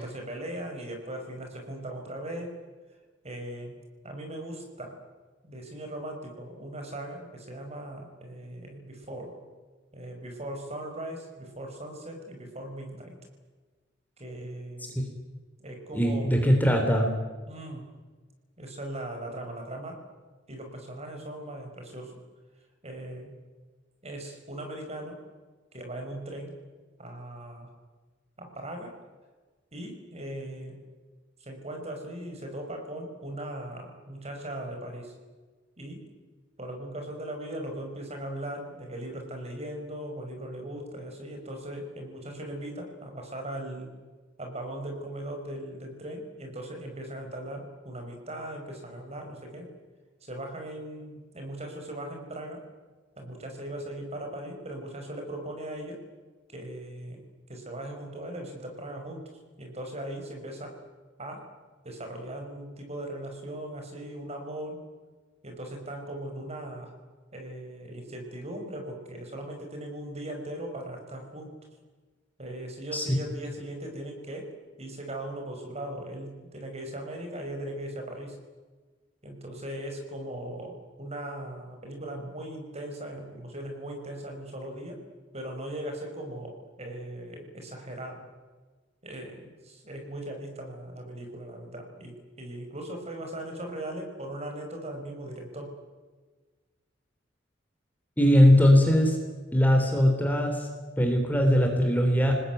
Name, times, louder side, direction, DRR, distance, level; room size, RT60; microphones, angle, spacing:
voice 1, 0.0-2.5 3.2-3.8 4.0-5.0 5.4-9.3 9.9-13.2 14.2-15.0 15.6-16.3 17.5-17.8 18.6-20.0 20.5-22.1 22.8-23.4 24.0-25.2 25.7-26.5 27.0-27.7 28.4-28.9 29.7-30.8 31.4-35.1 35.8-36.1 36.6-43.9 44.4-49.7 50.2-52.6 53.2-56.0 56.5-57.2 57.5-60.8 61.2-61.4 61.8-64.8 65.4-66.9 67.3-71.6 72.4-74.5 74.8-78.4 79.2-85.0 85.3-88.2 89.0-95.8, right 1 dB, 35° right, 3 dB, 5.7 m, -39 dB
voice 2, 15.9-17.1 72.9-73.1 98.2-99.2 99.5-100.7 101.0-102.4, equal, 10° left, 3 dB, 3.6 m, -21 dB
29.0 x 20.0 x 9.4 m, 1.4 s
head